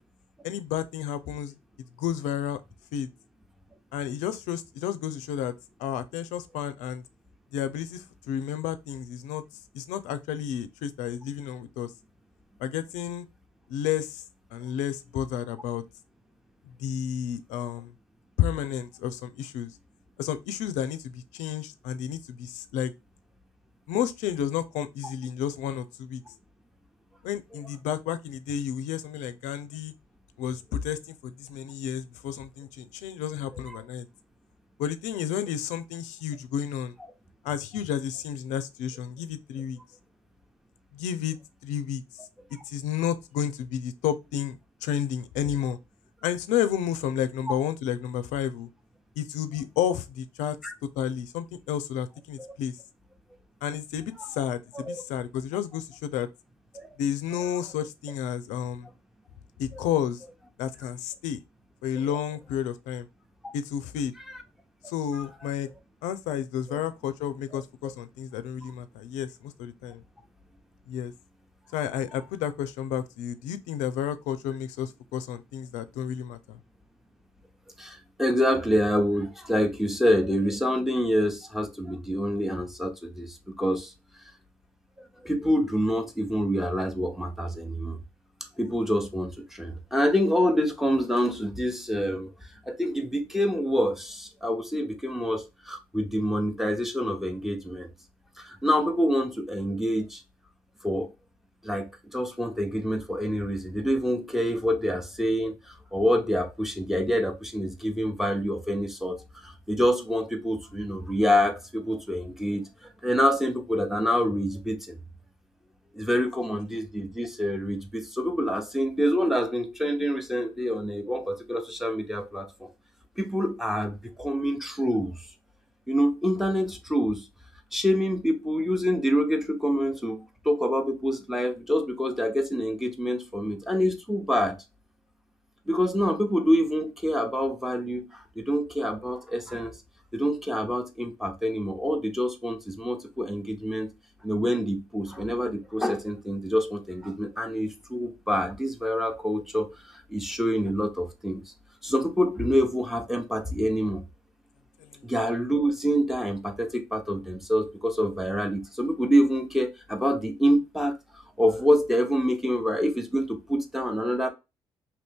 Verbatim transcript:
Any bad thing happens, it goes viral, it fades, and it just shows. It just goes to show that our attention span and the ability f- to remember things is not. It's not actually a trait that is living on with us. We're getting less and less bothered about the um permanence of some issues. There's some issues that need to be changed, and they need to be s- like most change does not come easily in just one or two weeks. When in the back back in the day, you will hear something like Gandhi was protesting for this many years before something changed. Change doesn't happen overnight. But the thing is, when there's something huge going on, as huge as it seems in that situation, give it three weeks. Give it three weeks. It is not going to be the top thing trending anymore. And it's not even moved from like number one to like number five. Oh. It will be off the charts totally. Something else will have taken its place. And it's a bit sad. It's a bit sad because it just goes to show that there is no such thing as um a cause that can stay for a long period of time. It will fade. So my answer is, does viral culture make us focus on things that don't really matter? Yes, most of the time. Yes. So I, I, I put that question back to you. Do you think that viral culture makes us focus on things that don't really matter? Exactly, I would, like you said, a resounding yes has to be the only answer to this because people do not even realize what matters anymore. People just want to trend. And I think all this comes down to this. Um, I think it became worse. I would say it became worse with the monetization of engagement. Now, people want to engage for, like, just want engagement for any reason. They don't even care if what they are saying or what they are pushing, the idea they're pushing is giving value of any sort. They just want people to, you know, react, people to engage. They're now seeing people that are now rage baiting. It's very common these days, this uh, rage bait. So people are saying there's one that's been trending recently on a one particular social media platform. People are becoming trolls, you know, internet trolls, shaming people, using derogatory comments to talk about people's life just because they are getting engagement from it. And it's too bad because now people don't even care about value, they don't care about essence, they don't care about impact anymore. All they just want is multiple engagement. You know, when they post, whenever they post certain things, they just want engagement, and it's too bad. This viral culture is showing a lot of things. Some people do not even have empathy anymore. I'm telling They you. are losing that empathetic part of themselves because of virality. Some people don't even care about the impact of what they're even making viral. If it's going to put down another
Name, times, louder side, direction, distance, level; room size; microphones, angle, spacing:
voice 1, 0.4-1.6 2.0-2.6 2.9-3.1 3.9-5.5 5.8-7.0 7.5-9.4 9.7-11.9 12.6-13.3 13.7-14.2 14.5-15.8 16.7-17.9 18.4-19.7 20.2-22.9 23.9-26.2 27.2-29.9 30.4-34.1 34.8-36.9 37.4-39.8 40.9-41.4 41.6-42.0 42.7-45.8 46.2-48.7 49.2-50.6 51.0-52.8 53.6-56.3 57.0-58.9 59.6-60.2 60.6-61.4 61.8-63.1 63.5-64.1 64.8-65.7 66.0-70.0 70.9-71.1 71.7-76.6 154.8-154.9, left 10 dB, 75° left, 0.4 m, -31 dB
voice 2, 77.8-83.9 85.2-88.0 88.6-92.3 92.7-97.9 98.4-100.2 100.8-101.1 101.6-112.6 113.0-115.0 115.9-122.7 123.2-125.1 125.9-127.3 127.7-134.6 135.7-139.7 140.1-143.9 144.2-151.5 151.8-154.0 155.0-164.3, equal, 5° right, 0.9 m, -26 dB
2.8 x 2.6 x 3.5 m
hypercardioid pair, 55°, 12 cm